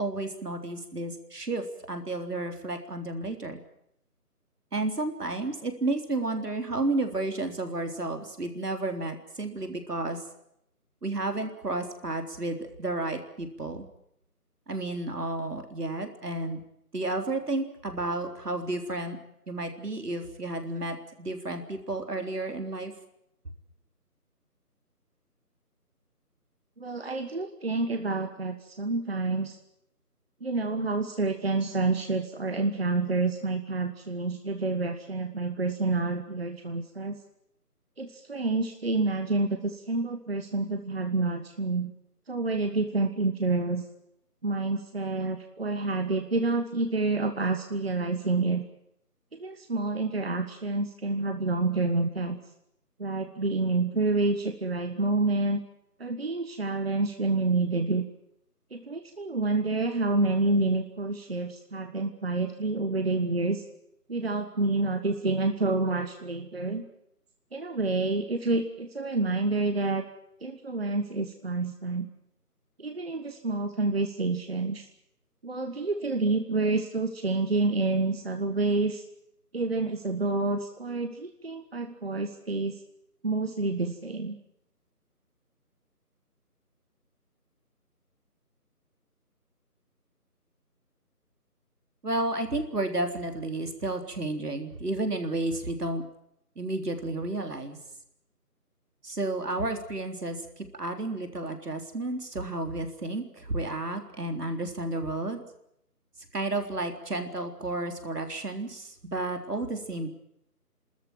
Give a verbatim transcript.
always notice this shift until we reflect on them later. And sometimes it makes me wonder how many versions of ourselves we'd never met simply because we haven't crossed paths with the right people. I mean, uh, yet. And do you ever think about how different you might be if you had met different people earlier in life? Well, I do think about that sometimes. You know, how certain friendships or encounters might have changed the direction of my personality or choices. It's strange to imagine that a single person could have nudged me toward a different interest, mindset, or habit without either of us realizing it. Even small interactions can have long term effects, like being encouraged at the right moment or being challenged when you needed it. It makes me wonder how many meaningful shifts happen quietly over the years without me noticing until much later. In a way, it's, re- it's a reminder that influence is constant, even in the small conversations. Well, do you believe we're still changing in subtle ways, even as adults, or do you think our core stays mostly the same? Well, I think we're definitely still changing, even in ways we don't immediately realize. So, our experiences keep adding little adjustments to how we think, react, and understand the world. It's kind of like gentle course corrections, but all the same,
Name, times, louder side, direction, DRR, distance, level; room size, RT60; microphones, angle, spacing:
voice 1, 0.0-3.6 4.7-10.2 11.0-13.9 14.7-16.6 16.9-19.2 19.5-22.9 92.0-96.0 96.6-97.8 99.0-105.4 106.3-110.2, right 2 dB, 75° right, 5 dB, 3.8 m, -32 dB
voice 2, 26.8-29.6 30.4-37.2 38.0-41.9 42.3-43.8 44.4-48.6 49.3-52.4 53.0-55.6 56.0-58.0 58.7-63.6 64.1-66.8 67.5-70.0 70.4-72.1 72.8-74.9 75.4-79.0 79.5-82.8 83.2-84.4, right 3 dB, 40° right, 7 dB, 1.3 m, -28 dB
29.0 x 13.5 x 9.0 m, 0.78 s
figure-of-eight pair, 170°, 47 cm